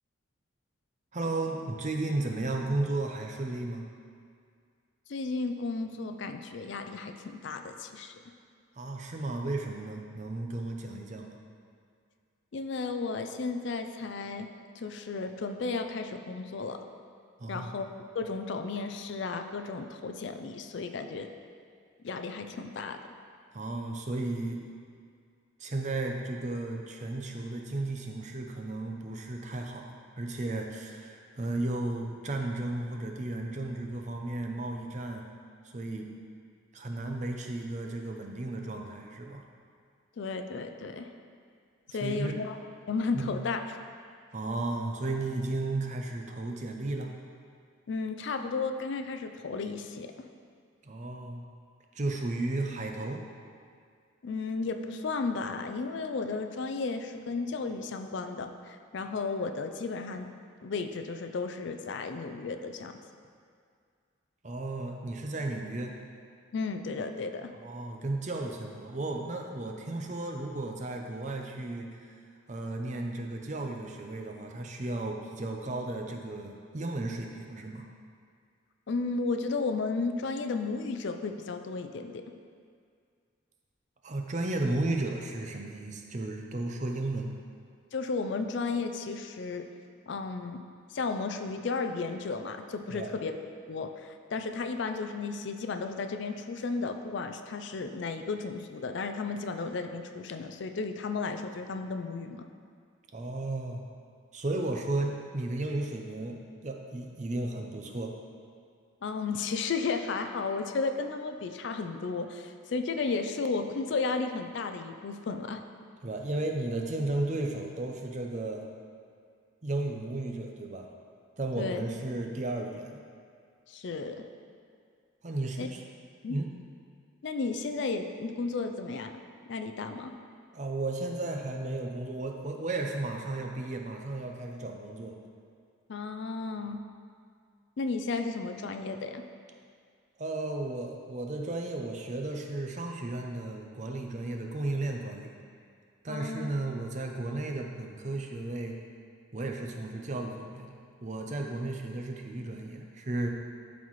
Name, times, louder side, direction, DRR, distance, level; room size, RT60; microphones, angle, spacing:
voice 1, 1.1-3.9 8.8-11.4 17.4-17.7 23.5-24.6 25.6-35.2 35.6-36.1 36.7-39.4 41.9-42.3 43.1-43.3 44.3-47.1 50.8-51.4 51.9-53.2 64.4-66.0 67.5-72.1 72.5-77.8 84.0-87.3 92.9-93.1 103.1-103.8 104.3-108.1 116.0-118.7 119.6-120.9 121.4-123.0 125.2-125.8 126.3-126.5 130.5-135.2 140.2-145.3 146.0-148.8 149.3-150.7 151.0-153.3, right 2 dB, 35° right, 2 dB, 0.6 m, -34 dB
voice 2, 5.1-8.2 12.5-14.5 14.8-16.8 17.5-17.9 18.1-21.3 22.0-23.0 40.2-41.1 41.9-42.6 42.9-43.6 47.9-50.1 54.2-60.3 60.6-63.0 66.5-67.5 78.9-82.2 87.9-89.7 90.1-90.6 90.9-93.3 93.7-102.4 109.0-115.6 121.6-121.8 123.7-124.3 125.6-125.7 126.2-126.4 127.2-129.2 129.5-130.1 135.9-136.8 137.8-139.2 146.1-146.5, left 4 dB, 60° left, 7 dB, 0.4 m, -33 dB
12.5 x 4.1 x 3.1 m, 2.2 s
head